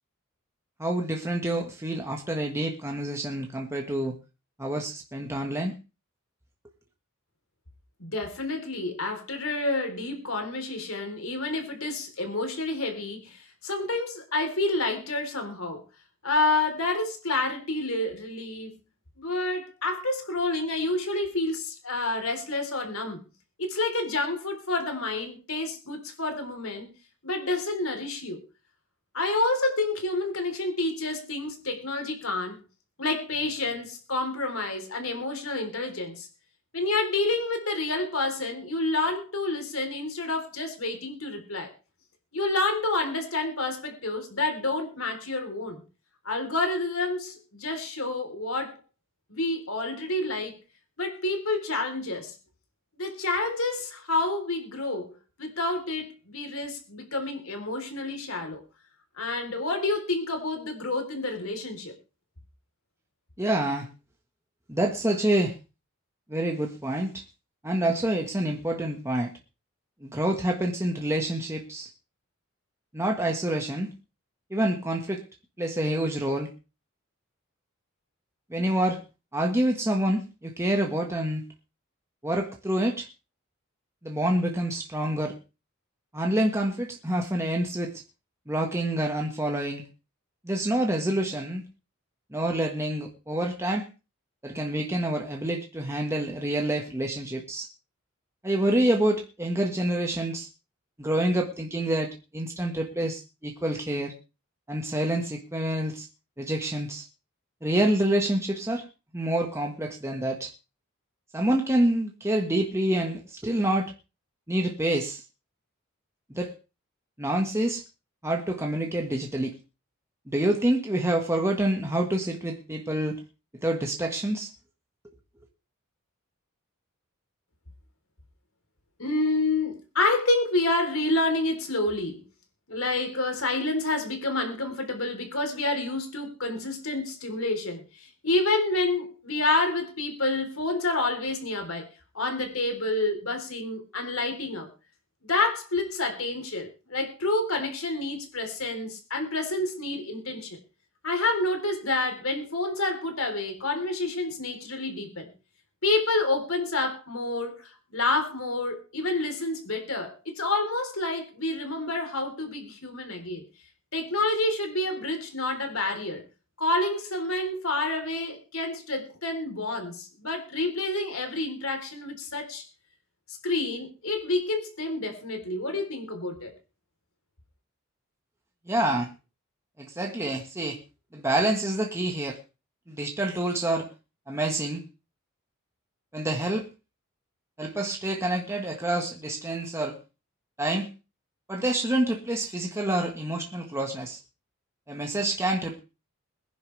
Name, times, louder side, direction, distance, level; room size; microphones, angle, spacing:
voice 1, 0.8-4.1 4.6-5.8 63.4-63.9 64.7-65.5 66.3-67.2 67.6-69.3 70.0-71.9 72.9-73.9 74.5-75.2 75.6-76.5 78.5-79.0 79.3-81.4 82.2-83.1 84.0-85.3 86.1-87.9 88.5-89.8 90.4-91.6 92.3-93.9 94.4-97.7 98.4-100.5 101.0-104.1 104.7-106.1 106.4-107.1 107.6-108.8 109.1-110.5 111.3-113.9 114.5-115.2 116.3-116.5 117.2-117.8 118.2-119.5 120.3-123.2 123.6-124.5 178.7-179.1 179.8-180.8 181.1-182.4 182.9-183.9 184.3-184.8 186.1-186.7 187.6-190.0 190.6-190.9 191.5-194.2 194.9-195.8, right 1 dB, 15° right, 1.5 m, -27 dB
voice 2, 8.0-15.8 16.2-18.8 19.2-23.2 23.6-26.9 27.2-28.4 29.1-32.6 33.0-36.3 36.7-41.7 42.3-45.8 46.3-48.8 49.3-50.6 51.0-52.3 53.0-55.1 55.4-58.6 59.2-61.9 129.0-132.3 132.7-141.9 142.1-144.7 145.2-150.6 151.0-155.3 155.8-163.4 163.9-166.2 166.6-172.7 173.3-176.5, left 2 dB, 75° left, 3.7 m, -28 dB
22.5 x 10.5 x 3.3 m
head